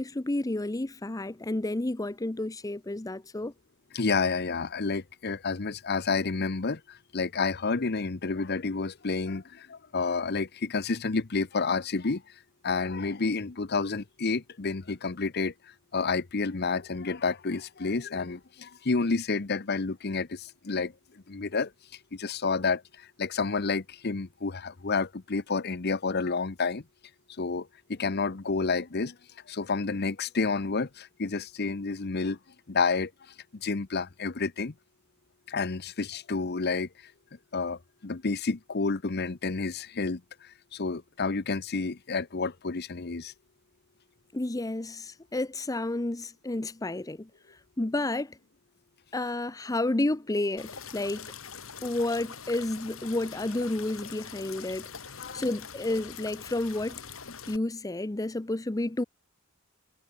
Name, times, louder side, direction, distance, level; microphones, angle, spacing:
voice 1, 0.0-3.5 44.3-47.3 47.8-48.4 49.1-51.3 51.8-54.9 55.3-57.0 57.5-59.0, left 2 dB, 15° left, 0.6 m, -31 dB
voice 2, 3.9-12.2 12.6-20.9 21.3-21.7 22.1-26.8 27.4-29.1 29.5-32.4 32.7-34.7 35.5-37.1 37.5-43.3 55.2-55.5, left 4 dB, 50° left, 0.9 m, -30 dB
Fountain dripping, 50.6-57.6, left 6 dB, 70° left, 3.7 m, -43 dB
head